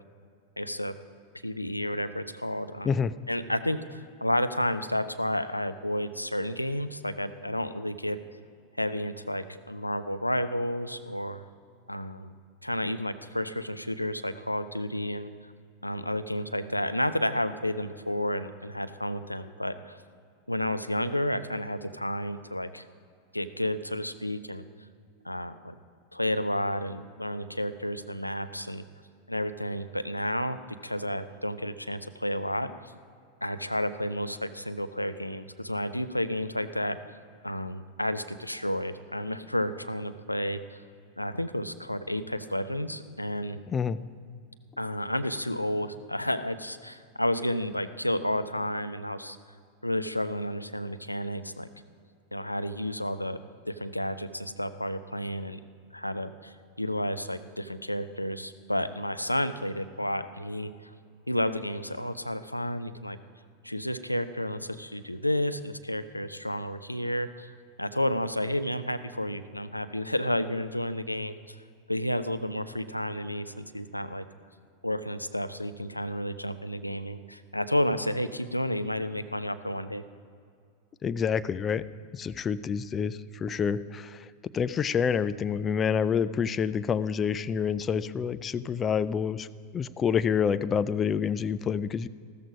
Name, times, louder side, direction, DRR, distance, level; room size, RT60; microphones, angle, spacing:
voice 1, 0.6-1.0 1.4-3.0 3.3-8.2 8.8-11.5 11.9-12.3 12.6-15.3 15.8-20.0 20.5-22.8 23.3-24.7 25.2-25.7 26.1-28.8 29.3-32.9 33.4-37.0 37.4-40.8 41.2-43.6 44.8-49.4 49.8-51.7 52.3-55.6 55.9-60.7 61.3-63.2 63.6-67.5 67.8-71.6 71.9-74.3 74.8-80.0, left 1 dB, 85° left, 11 dB, 0.5 m, -31 dB
voice 2, 43.7-44.0 81.0-81.8 82.1-84.3 84.5-89.5 89.7-92.1, left 7 dB, 25° left, 14 dB, 0.4 m, -28 dB
14.5 x 13.5 x 5.0 m, 2.2 s
figure-of-eight pair, 90°, 0 cm